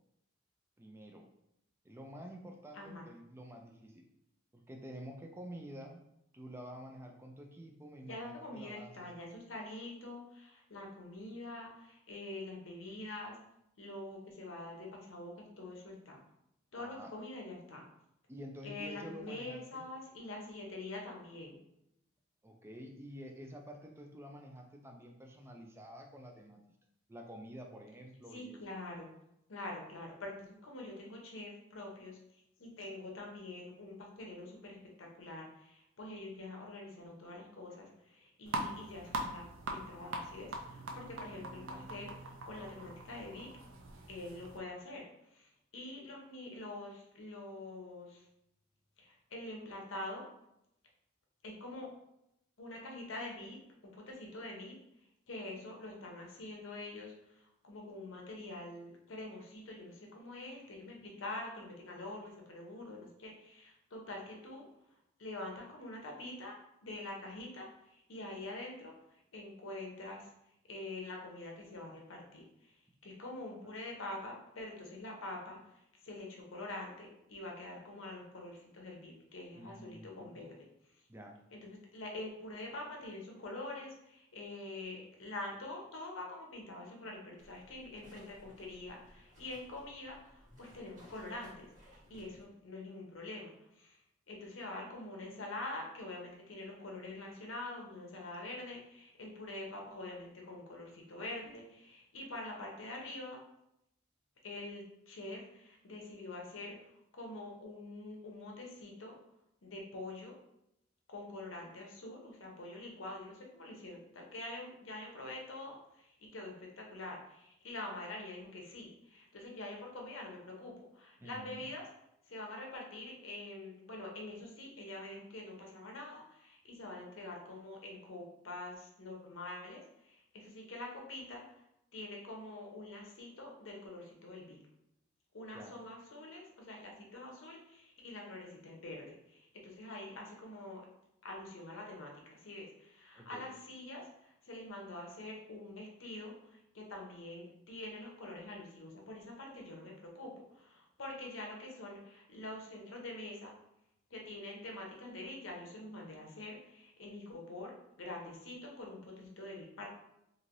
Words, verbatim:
primero. Es lo más importante, pero Ajá. es lo más difícil. Porque tenemos que comida, tú la vas a manejar con tu equipo, me Ya la imagino que la comida vas a está, hacer. ya eso está listo, la comida, eh, las bebidas, lo que se va a dar de pasabocas, todo eso está. Todo lo que Ajá. comida ya está. Y entonces tú Eh, las eso lo manejaste. mesas y la silletería también. Ok, y e- esa parte entonces tú la manejaste también personalizada con la temática. La comida, por ejemplo, Sí, y eso. claro, claro, claro. Pero entonces como yo tengo chef propios y tengo también un pastelero súper espectacular, pues ellos ya organizaron todas las cosas y, y ya eso está filtrado, ¿sí ves? Porque, por ejemplo, el pastel con la temática de Vic, él lo puede hacer. Y los, ni- los, los, el emplatado es como una cajita de vid, un potecito de vid, que eso lo están haciendo ellos como con un material cremosito, yo no sé cómo es, este, ellos me explicaron que lo meten al horno y se pone duro y no sé qué. Total que tú levantas como una tapita de la cajita y ahí adentro encuentras eh, la comida que se va a repartir, que es como un puré de papa, pero entonces la papa se le echó colorante y va a quedar como a los colorcitos del V I P, que es azulito con Mm, verde. ya. Entonces, la- el puré de papa tiene sus colores, eh, la, todo, todo va como pintado de esos colores, pero tú sabes que en, en- en repostería y en comida, pues tenemos colorantes y eso no es ningún problema. Entonces se va a dar como una ensalada que obviamente tiene los colores relacionados, una ensalada verde, el puré de papas obviamente con un colorcito verde y para la parte de arriba el chef decidió hacer como un, un motecito de pollo con colorante azul, o sea, pollo licuado, yo no sé cómo lo hicieron, total que ya yo, ya yo probé todo y quedó espectacular. Y la mamá de la niña dijo que sí. Entonces ya yo por comida no me preocupo. Las Ujú. bebidas se van a repartir, em, bueno, en eso sí, ella me dijo que no pasaba nada y se van a entregar como en copas normales. Eso sí que la copita tiene como un lacito del colorcito del vino. Unas Ya. son azules, o sea, el lacito es azul y la florecita es verde. Entonces ahí hace como alusión a la temática, ¿sí ves? Ok. A las sillas se les mandó a hacer un vestido que también tiene los colores alusivos. O sea, por esa parte yo no me preocupo, porque ya lo que son los centros de mesa que tienen temáticas de vid, ya yo se los mandé a hacer en icopor, grandecitos, con un potecito de vid para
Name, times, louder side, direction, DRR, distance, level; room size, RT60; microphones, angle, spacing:
voice 1, 0.8-1.3 1.8-4.1 4.5-6.0 6.3-9.2 16.8-17.1 18.3-19.9 22.4-26.6 27.1-28.6 79.5-80.5 81.1-81.4 121.2-121.7 135.5-135.8 143.1-143.5, equal, 10° right, 2 dB, 0.3 m, -49 dB
voice 2, 2.7-3.1 8.1-13.4 13.8-16.2 16.7-17.8 18.6-21.6 28.3-29.1 29.5-43.5 44.1-45.1 45.3-48.2 49.0-50.2 51.4-51.9 52.6-54.7 55.3-64.7 65.2-66.6 66.8-68.9 69.3-70.3 70.7-72.7 73.0-75.6 76.0-80.5 81.5-94.0 94.3-103.4 104.4-106.7 107.1-109.2 109.6-110.4 111.1-121.9 122.3-131.4 131.9-134.6 135.3-140.9 141.2-153.5 154.1-159.9, left 2 dB, 80° left, 0 dB, 0.7 m, -46 dB
sound 1, 38.5-44.6, right 2 dB, 85° right, 0.5 m, -42 dB
sound 2, 87.4-92.4, equal, 40° right, 1.3 m, -60 dB
3.1 x 2.6 x 2.5 m, 0.81 s
head